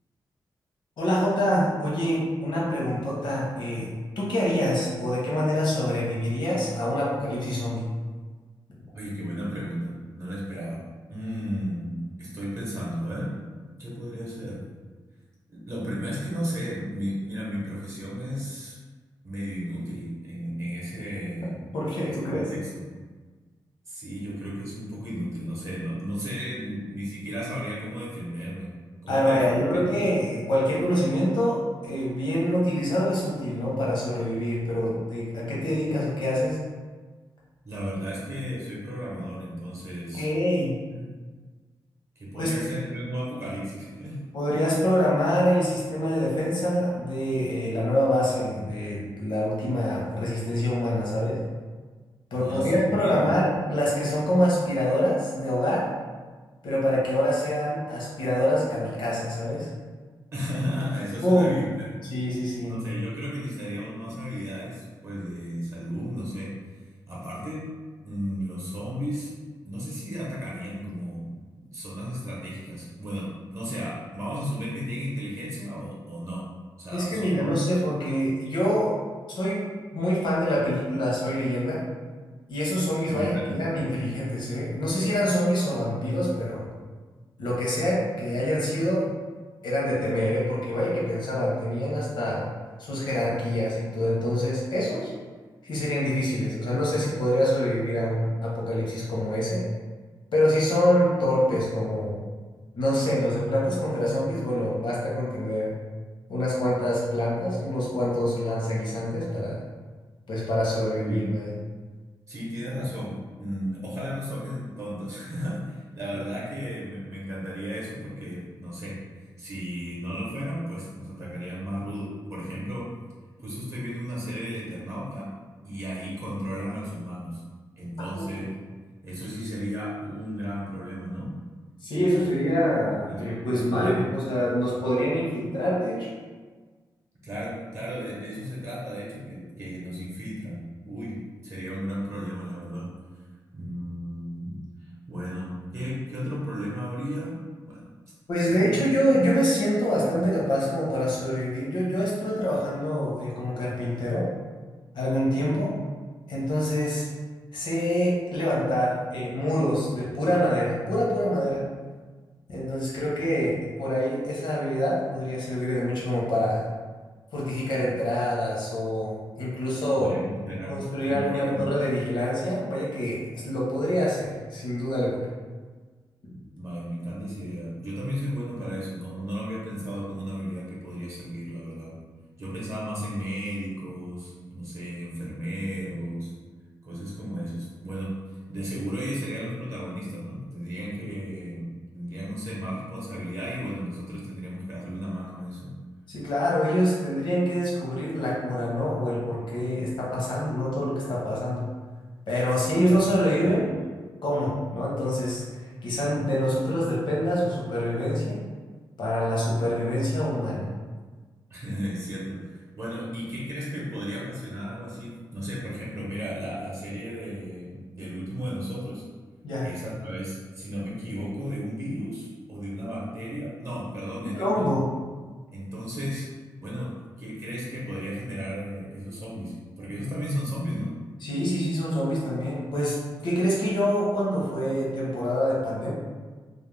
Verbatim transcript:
Hola Jota, oye, una preguntota. eh, ¿tú qué harías o de qué manera sobrevivirías a un apocalipsis zombie? Oye, qué buena pregunta. No la esperaba. Mm, estoy pensando, a ver, ¿qué podría ser? Lo primero es que no sé. Mi- mira, mi profesión es medio inútil en, en ese, ¿Por qué en tú ese crees? contexto. Sí, yo creo que es un poco inútil. No sé, no, no sé, ni siquiera sabría cómo defenderme. A ¿Cómo ver, te vaya, yo creo defenderías? que cualquier conocimiento eh, bien utilizado es útil, ¿no? Para sobrevivir, pero ¿de- ¿a qué te dedicas o qué haces? La verdad es que soy programador, entonces, Ok, ¿qué pues podría ser yo en un apocalipsis? podrías programar el sistema de defensa de eh, la nueva base, de la última resistencia humana, ¿sabes? Pero No, podrías sí, mira. programar las que son como aspiradoras de hogar, pero para que ahora sean aspiradoras kamikaze, ¿sabes? Eso suena ¡Pum! bien, pero Sí, sí, sí. no sé, yo creo que necesitaríamos más habilidades, pues de salud, no sé. Aparte, mm, los zombies, no sé si atacarían como zonas estratégicas. Bueno, no sé, ah, vamos a asumir que tienen inteligencia o, o no. O Es sea, que mira, no son... sé, porque yo soy muy fan de la película Soy Leyenda y esos zombies, vaya, que eran inteligentes, ¿eh? No sé si eran zombies o vampiros, pero lo que sea que hayan sido, eran de temer, ¿eh? Porque vaya que pensaban, tenían hasta sus jerarquías y todo, entonces esos sí serían difíciles. O sea, no sé si podría sobrevivir a un apocalipsis como ese. Pero si son torpes como, no sé, los de plantas contra zombies, bueno, basta con tener unas cuantas plantas, unos cuantos lanzaguisantes para, pues, para sobrevivir, vaya. Sí, tienes razón. Mm, Ojalá nos toquen tontos. La verdad que me, me encantaría eso porque, no sé, si no lo fueran, pues nos atacarían más rudo. Por ejemplo, justo estoy viendo una serie del Eternauta y ahí controlan a los humanos. Entonces, eso sí sería un gran problema, ¿no? Sí, eso sería, eh, pues mal, o sea, nos podrían infiltrar, de hecho. Claro, claro, de, de eso se trata, de hecho, que, que nos infiltran. Uy, sería un gran problema, la verdad. Mm, bueno, ¿qué, qué otro problema habría? Bueno, Pues de hecho yo, yo me siento bastante capaz como para sobrevivir. Yo, yo estuve trabajando eh, como carpintero algún tiempo, entonces sé levantar eh, muros de pura madera, pura, pura madera. Entonces creo que por ahí esa habilidad podría servir de mucho como para fortificar entradas o incluso podríamos tener construir un alguna buen... torre de vigilancia. Vaya que lo podría hacer, sin duda alguna. Vaya, me encanta esa idea. Yo también soy bueno para eso, no, no lo había pensado como una habilidad que podría servir, la verdad. Yo pensaba más en médicos, no sé, enfermeros, cosas como esos. Bueno, de seguro ellos serían los protagonistas, ¿no? Tendrían que, tendrían, no sé, más responsabilidad y bueno, nosotros tendríamos que darle una mano a eso. Sí, claro, ellos tendrían que descubrir la cura, ¿no? O el por qué está pasando, ¿no? Todo lo que está pasando. Pero si ellos no sobreviven, ¿cómo? ¿No? Entonces, quizá de nosotros dependa su supervivencia para la supervivencia humana. Es cierto. Bueno, ¿y qué crees que podría ocasionar algo así? No sé, por ejemplo, mira, la, la serie de, del último de nosotros Ya. es a través, si no me equivoco, de un virus o de una bacteria. No, perdón, es Un de un hongo. hongo. Entonces, bueno, ¿qué crees que podría generar eh, esos zombies? Porque esos también son zombies, ¿no? Sí, sí, sí, son zombies también. Pues, ¿qué crees que yo cuando fue temporada de pandemia?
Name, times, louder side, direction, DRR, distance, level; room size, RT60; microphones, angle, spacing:
voice 1, 1.0-3.9 4.2-7.9 21.7-22.5 29.1-36.6 40.1-40.8 42.3-42.5 44.3-51.4 52.3-55.9 56.6-59.7 61.2-61.6 62.1-62.8 76.9-78.9 79.3-79.7 79.9-81.8 82.5-86.7 87.4-89.1 89.6-92.5 92.8-95.1 95.6-99.6 100.3-102.2 102.8-105.7 106.3-109.6 110.3-111.5 128.0-128.2 131.8-136.1 148.3-154.3 154.9-155.7 156.3-157.1 157.5-161.6 162.5-166.6 167.3-170.1 170.7-175.3 196.1-201.6 202.3-203.7 204.2-205.4 205.8-208.4 209.0-210.7 219.4-219.7 224.3-224.9 231.2-235.9, equal, 80° left, -5 dB, 0.8 m, -26 dB
voice 2, 8.9-10.8 11.1-13.4 13.8-14.6 15.5-18.8 19.2-21.6 21.9-22.8 23.9-28.7 29.0-30.1 37.6-40.3 40.9-41.1 42.2-44.3 52.3-53.4 60.3-62.1 62.7-66.5 67.1-67.7 68.0-69.3 69.6-76.5 76.8-77.6 83.1-83.6 111.0-111.2 112.3-119.0 119.4-122.9 123.4-125.3 125.6-127.4 127.8-128.5 129.0-131.4 131.9-132.4 132.7-132.8 133.1-134.1 137.2-142.9 143.5-144.6 145.1-147.4 147.6-147.9 148.4-148.8 149.1-149.4 150.2-150.3 170.0-170.8 171.0-171.8 176.6-182.0 182.4-186.3 186.8-195.7 202.6-203.7 211.5-219.0 219.6-224.8 225.5-226.3 226.6-231.0, equal, 35° right, -6 dB, 0.6 m, -34 dB
2.4 x 2.1 x 3.1 m, 1.4 s
wide cardioid pair, 175°, 8 cm